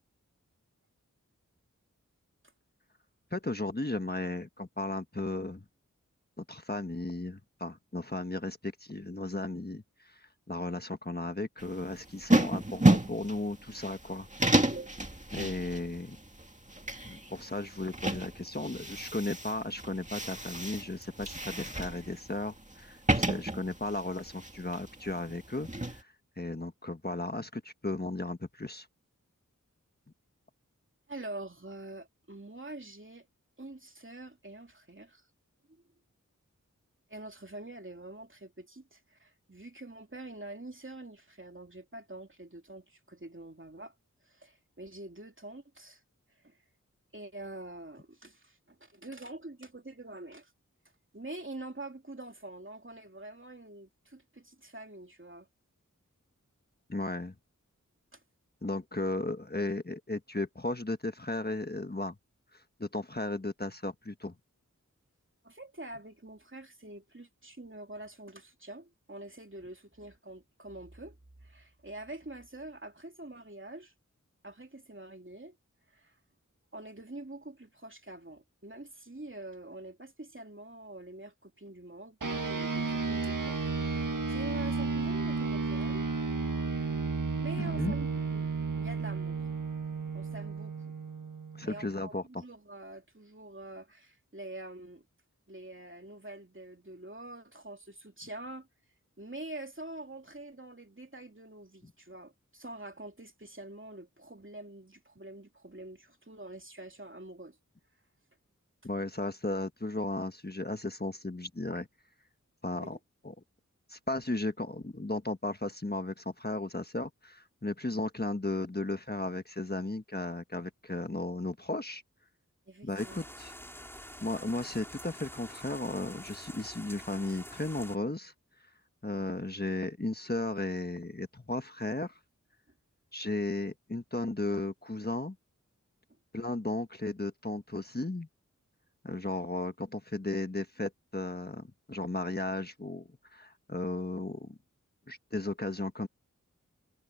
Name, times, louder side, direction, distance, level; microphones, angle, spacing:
voice 1, 3.3-5.6 6.4-14.3 15.3-16.2 17.0-28.9 56.9-57.3 58.6-62.1 62.5-64.3 87.6-87.9 91.5-92.4 108.8-111.9 112.6-113.0 113.2-113.3 113.9-122.0 122.8-123.5 124.2-128.3 129.0-132.2 133.1-135.3 136.3-138.3 139.0-144.6 145.1-146.1, left 2 dB, 30° left, 1.4 m, -35 dB
sound 1, 11.6-26.0, right 1 dB, 25° right, 2.3 m, -31 dB
voice 2, 31.1-33.3 33.6-35.2 35.7-35.8 37.1-43.9 44.2-46.0 46.4-46.6 47.1-50.5 51.1-55.5 58.1-58.2 65.4-73.9 74.4-75.6 75.9-76.2 76.7-83.6 84.3-86.1 87.4-88.5 88.8-89.5 90.1-90.8 91.6-95.0 95.5-98.7 99.2-107.6 112.8-112.9 122.7-123.2, right 2 dB, 40° right, 3.0 m, -45 dB
sound 2, 82.2-91.9, right 4 dB, 80° right, 1.6 m, -33 dB
sound 3, 123.0-128.0, equal, 5° left, 3.8 m, -47 dB
wide cardioid pair, 40°, 31 cm